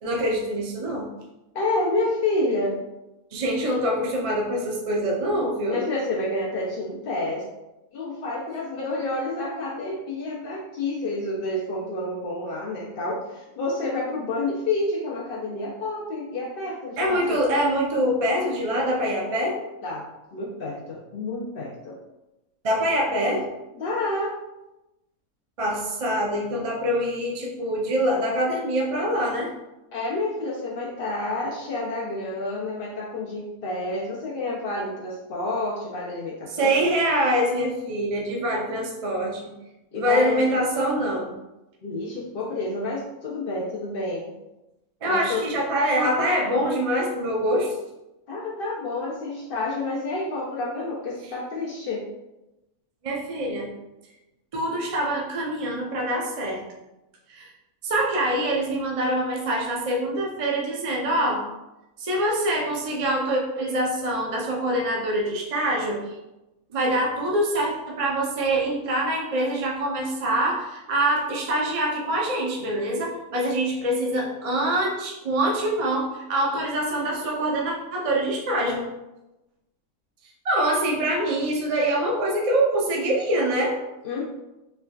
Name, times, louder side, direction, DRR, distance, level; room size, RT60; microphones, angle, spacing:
voice 1, 0.0-1.1 3.3-5.8 17.0-19.6 22.6-23.5 25.6-29.5 36.5-39.5 39.9-41.3 45.0-47.7 53.0-53.7 54.5-56.6 57.3-57.5 57.8-61.4 62.0-66.0 66.7-78.9 80.4-83.8, right 1 dB, 45° right, -1 dB, 0.4 m, -24 dB
voice 2, 1.5-2.8 5.7-7.4 7.9-17.4 19.8-20.1 20.3-21.9 23.8-24.3 29.9-36.7 39.9-40.4 41.8-44.3 45.0-45.4 48.3-52.0 84.0-84.2, left 2 dB, 65° left, -4 dB, 0.5 m, -29 dB
4.1 x 3.3 x 2.3 m, 0.97 s
omnidirectional pair, 1.6 m